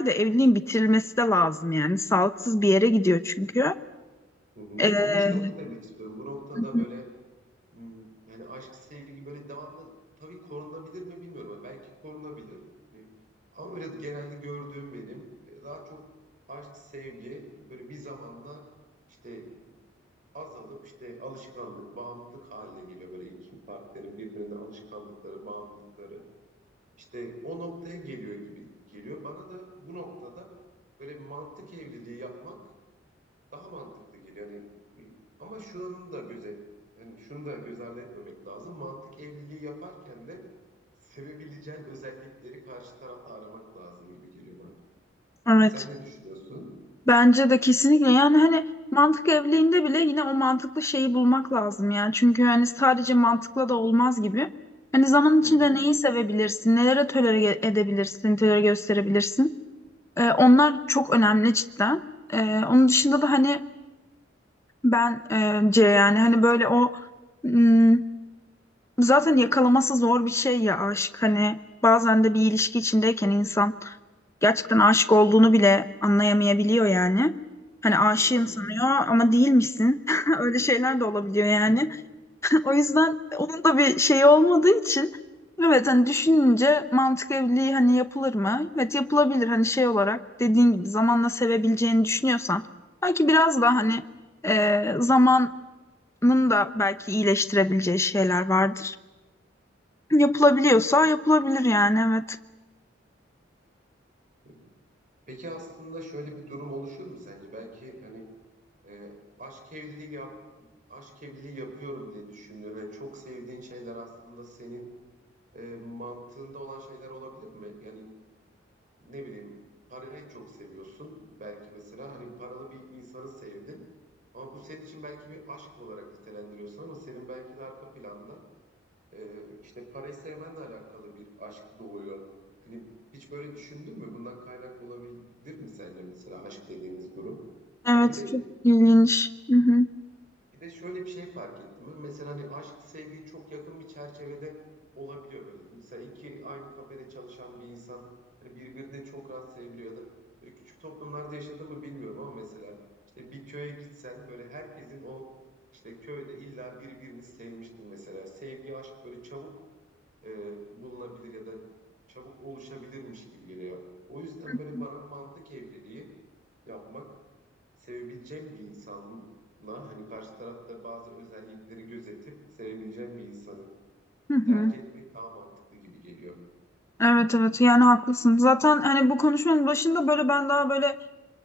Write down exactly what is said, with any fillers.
de evliliğin bitirilmesi de lazım yani. Sağlıksız bir yere gidiyor çünkü. Hı hı. Ya onu işte onu Ee, demek istiyorum. Bu noktada böyle hmm, yani aşk sevgi böyle devamlı tabii korunabilir mi bilmiyorum. Yani belki korunabilir. E, Ama böyle genelde gördüğüm benim e, daha çok aşk sevgi böyle bir zamanla işte azalıp işte alışkanlık, bağımlılık haline geliyor böyle iki partnerin birbirine alışkanlıkları, bağımlılıkları. İşte o noktaya geliyor gibi geliyor. Bana da bu noktada böyle mantık evliliği yapmak daha mantıklı geliyor. Yani, ama şunun da göze, yani şunu da göz ardı etmemek lazım. Mantık evliliği yaparken de sevebileceğin özellikleri karşı tarafta aramak lazım gibi geliyor bana. Sen evet. ne düşünüyorsun? Bence de kesinlikle yani hani mantık evliliğinde bile yine o mantıklı şeyi bulmak lazım yani. Çünkü hani sadece mantıkla da olmaz gibi. Hani zaman Hı içinde hı. neyi sevebilirsin, nelere tolere edebilirsin, tolere gösterebilirsin. Ee, onlar çok önemli cidden. Ee, onun dışında da hani bence yani hani böyle o hmm, zaten yakalaması zor bir şey ya aşk. Hani bazen de bir ilişki içindeyken insan gerçekten aşık olduğunu bile anlayamayabiliyor yani. Hani aşığım sanıyor ama değilmişsin. Öyle şeyler de olabiliyor yani. O yüzden onun da bir şeyi olmadığı için evet hani düşününce mantık evliliği hani yapılır mı? Evet yapılabilir hani şey olarak dediğin gibi zamanla sevebileceğini düşünüyorsan belki biraz da hani e, zamanın da belki iyileştirebileceği şeyler vardır. Yapılabiliyorsa yapılabilir yani evet. Peki aslında şöyle bir durum oluşur mu sence? Belki hani e, aşk evliliği yap, aşk evliliği yapıyorum diye düşünüyor ve çok sevdiğin şeyler aslında senin e, mantığında olan şeyler olabilir mi? Yani ne bileyim parayı çok seviyorsun. Belki mesela hani paralı bir insanı sevdin. Ama bu senin için belki bir aşk olarak nitelendiriyorsun ama senin belki de arka planda e, işte parayı sevmenle alakalı bir aşk doğuyor. Hani hiç böyle düşündün mü? Bundan kaynak olabilir mi sence mesela aşk dediğimiz durum? Bir Evet çok de ilginç. Hı hı. bir de şöyle bir şey fark ettim. Ben. Mesela hani aşk sevgi çok yakın bir çerçevede olabiliyor böyle. Mesela iki aynı kafede çalışan bir insan hani birbirini çok rahat seviliyor ya da böyle küçük toplumlarda yaşadı mı bilmiyorum ama mesela işte bir köye gitsen böyle herkesin o işte köyde illa birbirini sevmiştir mesela. Sevgi, aşk böyle çabuk e, bulunabilir ya da çabuk oluşabilirmiş gibi geliyor. O yüzden böyle bana mantık evliliği yapmak sevebileceğim bir insanla hani karşı tarafta bazı özellikleri gözetip sevebileceğim bir insanı Hı hı. tercih etmek daha mantıklı gibi geliyor. Evet evet yani haklısın. Zaten hani bu konuşmanın başında böyle ben daha böyle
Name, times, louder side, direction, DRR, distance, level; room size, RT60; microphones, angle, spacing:
voice 1, 0.0-3.7 4.8-5.5 6.6-6.8 45.5-45.7 47.1-48.6 48.9-54.5 54.9-59.5 60.2-62.0 62.3-63.6 64.8-67.0 67.4-68.0 69.0-74.0 74.4-77.4 77.8-81.9 82.4-85.2 85.6-92.6 93.0-94.0 94.4-95.5 96.2-99.0 100.1-102.4 137.8-139.9 164.7-164.8 174.3-174.7 177.0-181.0, left 1 dB, 15° left, 10 dB, 0.8 m, -21 dB
voice 2, 4.5-7.1 7.7-9.9 10.2-12.6 12.9-13.2 13.5-16.0 16.5-18.7 19.2-19.6 20.3-26.2 27.0-30.5 31.0-32.6 33.5-36.6 36.9-40.4 41.0-44.8 45.7-46.7 55.4-55.8 78.2-78.5 81.7-81.8 104.4-104.6 105.3-108.3 108.8-114.9 115.5-118.2 119.0-119.6 119.9-123.8 124.3-128.4 129.1-132.2 132.6-137.4 137.9-138.3 140.6-144.6 145.0-148.1 148.4-150.0 150.4-152.8 153.2-155.3 155.7-159.5 160.2-161.7 162.1-166.1 166.6-167.1 167.8-169.3 169.6-173.7 174.5-176.4, right 1 dB, 45° right, 4 dB, 4.7 m, -43 dB
27.0 x 24.0 x 8.2 m, 1.2 s
head